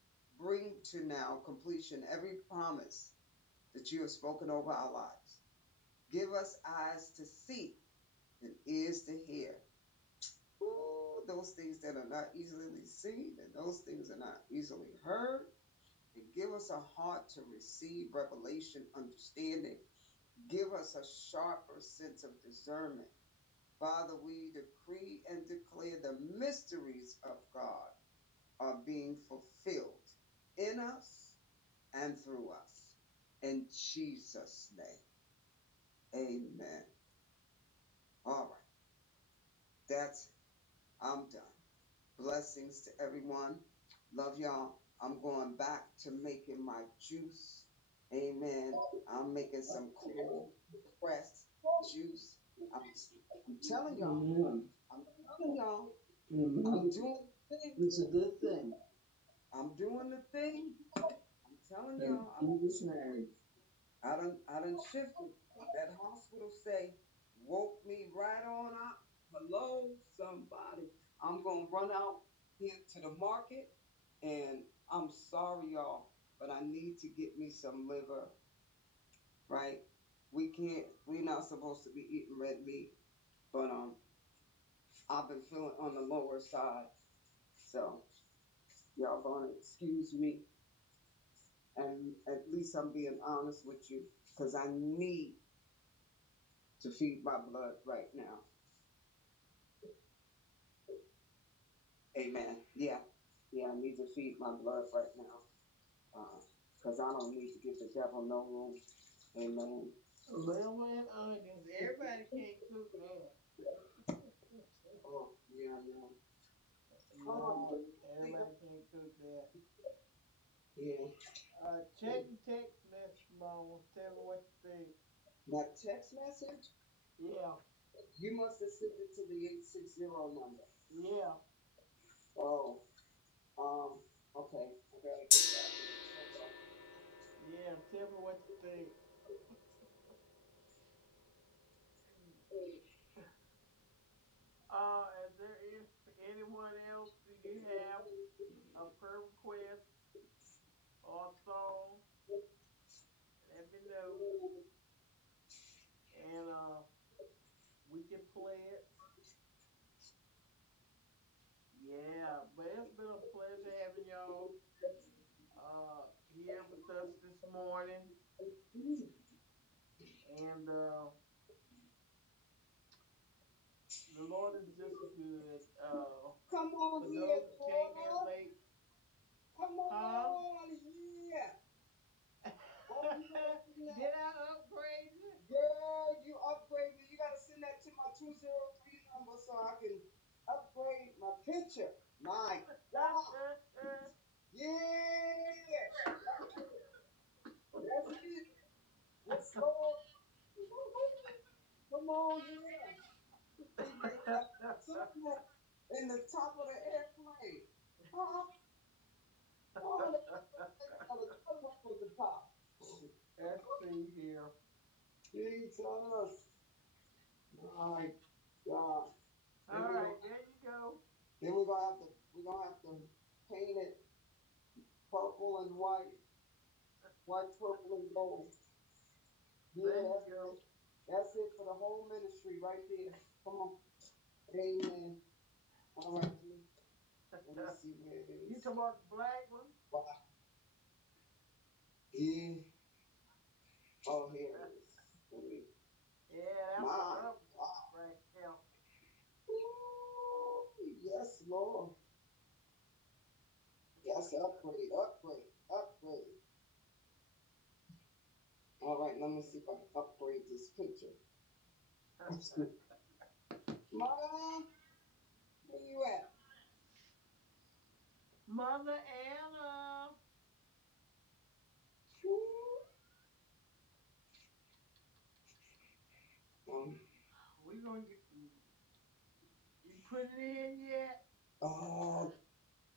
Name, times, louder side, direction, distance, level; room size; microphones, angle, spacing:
voice 1, 0.3-3.1 3.7-5.4 6.1-7.7 8.4-9.6 10.2-10.3 10.6-15.5 16.1-19.8 20.4-23.0 23.8-27.9 28.6-29.9 30.6-31.3 31.9-32.9 33.4-35.0 36.1-36.8 38.2-38.6 39.9-40.3 41.0-41.5 42.2-43.6 44.1-44.7 45.0-47.6 48.1-48.8 49.1-50.5 51.0-51.3 51.8-52.3 52.7-53.1 53.5-54.2 54.9-55.9 56.6-57.2 57.5-57.8 59.5-60.8 61.7-62.4 63.1-63.2 64.0-65.3 65.7-66.9 67.4-68.9 69.3-70.9 71.2-72.2 72.6-73.6 74.2-76.0 76.4-78.3 79.5-79.8 80.3-82.9 83.5-83.9 85.1-86.9 87.6-88.0 89.0-90.4 91.8-94.1 94.4-95.3 96.8-98.4 99.8-99.9 100.9-101.0 102.1-103.0 103.5-105.4 106.1-106.4 106.8-108.8 109.3-109.9 111.8-112.1 112.3-112.4 113.6-113.9 115.0-116.1 117.2-117.9 118.2-118.3 119.8-119.9 120.8-121.5 122.0-122.2 125.5-126.6 128.2-130.7 132.4-132.8 133.6-134.0 134.3-135.9 136.1-136.5 139.2-139.3 142.5-142.8 147.5-148.9 152.3-152.4 152.9-153.0 154.1-154.5 155.5-155.8 159.0-159.1 160.0-160.1 162.3-162.4 162.8-162.9 164.4-164.5 164.8-164.9 166.5-166.8 168.4-169.1 170.0-170.2 173.9-174.2 174.8-175.1 175.9-176.0 176.5-178.3 179.5-181.6 182.9-184.1 185.5-190.0 190.5-192.6 192.9-193.3 193.8-193.9 194.5-195.9 196.6-196.8 197.8-198.4 199.3-200.0 200.6-201.4 201.9-202.9 203.8-204.4 204.9-205.4 205.9-207.6 208.1-208.5 209.8-210.2 211.1-212.4 212.8-213.1 213.6-213.8 215.3-216.3 217.6-218.1 218.7-219.1 219.7-220.1 221.4-223.1 223.5-223.9 224.8-224.9 225.1-226.2 227.3-228.5 229.7-230.6 231.1-233.2 233.5-233.7 234.5-235.2 236.0-236.6 237.4-238.5 239.9-240.2 242.1-242.6 244.0-244.8 245.3-245.6 246.8-247.3 247.5-247.9 249.5-251.9 254.0-256.3 258.8-261.1 262.3-262.7 263.9-264.6 265.7-266.2 272.1-272.8 276.7-277.0 281.6-282.4, left 3 dB, 30° left, 0.6 m, -43 dB
voice 2, 53.3-54.7 56.3-56.9 57.8-58.7 61.0-61.1 62.0-63.3 65.5-65.6, right 2 dB, 40° right, 0.6 m, -37 dB
voice 3, 110.3-113.3 114.5-115.0 117.1-117.7 118.0-119.5 121.5-124.4 124.6-124.9 127.2-127.6 130.9-131.4 137.4-138.9 140.0-140.1 142.1-142.4 143.2-143.3 144.7-145.9 146.2-148.0 148.7-149.8 151.0-152.0 153.4-154.2 156.1-156.8 157.9-158.8 161.7-164.5 165.6-168.1 170.2-171.1 174.1-176.3 177.0-177.4 177.7-178.5 179.9-180.4 182.4-183.6 183.9-185.4 192.9-194.1 195.8-196.6 197.4-198.2 199.3-199.4 202.4-203.1 203.8-205.1 208.0-208.1 209.7-210.4 210.9-211.1 213.4-214.5 219.7-221.0 229.8-230.5 237.6-237.7 238.4-239.7 244.5-244.7 246.3-247.3 247.9-248.6 262.2-262.6 263.7-263.8 266.9-267.1 268.5-270.1 277.3-278.5 279.8-281.2, right 2 dB, 85° right, 0.6 m, -45 dB
Gong, 135.3-143.1 143.4-143.5, left 8 dB, 85° left, 0.5 m, -40 dB
3.1 x 2.0 x 2.3 m
head